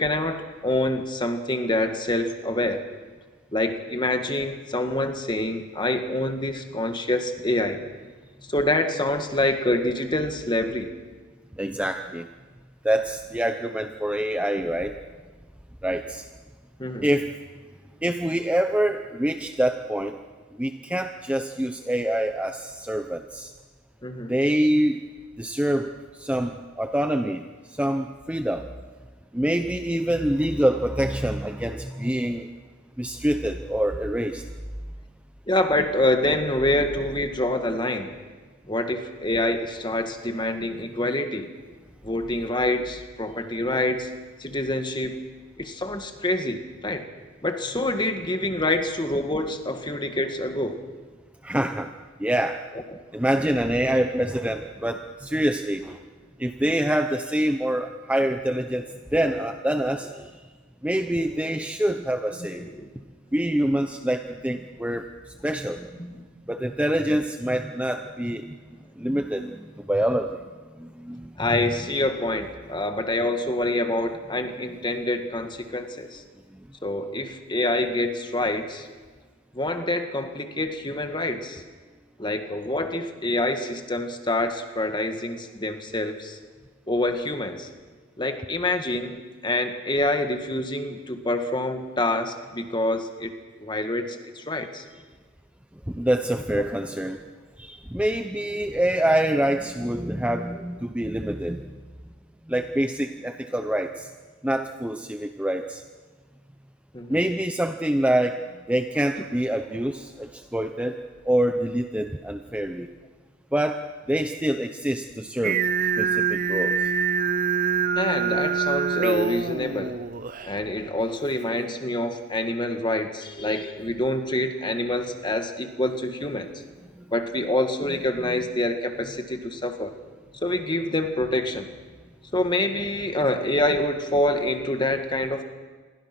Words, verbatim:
cannot own something that's self aware. Like imagine someone saying, I own this conscious A I. So that sounds like a digital slavery. Exactly. That's the argument for A I, right? Right. Mhm. If if we ever reach that point, we can't just use A I as servants. Mhm. They deserve some autonomy, some freedom, maybe even legal protection against being mistreated or erased. Yeah, but uh, then where do we draw the line? What if A I starts demanding equality, voting rights, property rights, citizenship? It sounds crazy, right? But so did giving rights to robots a few decades ago. Yeah, imagine an A I president, but seriously, if they have the same or higher intelligence than, uh, than us, maybe they should have a say. We humans like to think we're special, but intelligence might not be limited to biology. I see your point, uh, but I also worry about unintended consequences. So, if A I gets rights, won't that complicate human rights? Like, uh, what if A I system starts prioritizing themselves over humans? Like, imagine an A I refusing to perform tasks because it violates its rights. That's a fair concern. Maybe A I rights would have to be limited, like basic ethical rights, not full civic rights. Mhm. Maybe something like they can't be abused, exploited, or deleted unfairly, but they still exist to serve specific roles. And that sounds uh, reasonable. And it also reminds me of animal rights. Like, we don't treat animals as equal to humans, but we also recognize their capacity to suffer. So we give them protection. So maybe uh, A I would fall into that kind of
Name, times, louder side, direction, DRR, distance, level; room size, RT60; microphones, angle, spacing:
voice 1, 0.0-2.9 3.5-7.8 8.5-10.9 16.8-17.1 24.0-24.3 35.5-38.1 38.7-41.5 42.0-44.1 44.4-45.2 45.6-47.1 47.4-50.8 62.4-62.9 66.0-66.2 71.4-76.2 76.8-78.9 79.5-81.6 82.2-86.4 86.9-87.7 88.2-89.2 89.4-93.3 93.6-94.8 96.6-96.7 106.9-107.2 118.0-120.0 120.4-126.5 127.1-129.9 130.4-131.7 132.3-135.4, left 1 dB, 20° left, 7 dB, 1.7 m, -26 dB
voice 2, 11.6-12.3 12.8-15.0 15.8-16.3 17.0-17.3 18.0-20.2 20.5-23.5 24.3-25.0 25.4-27.4 27.7-28.7 29.3-32.5 33.0-34.4 51.4-51.9 52.2-52.6 53.1-56.0 56.4-60.4 60.8-62.7 63.3-66.2 66.5-68.5 69.0-70.4 70.7-71.3 76.5-76.6 95.9-97.2 97.6-101.7 102.5-104.1 104.4-105.8 107.1-112.9 113.5-115.6 116.0-116.9, right 1 dB, 5° right, 6 dB, 0.8 m, -26 dB
Singing, 115.4-120.5, right 6 dB, 40° right, 0.7 m, -25 dB
28.0 x 22.5 x 6.1 m, 1.4 s
head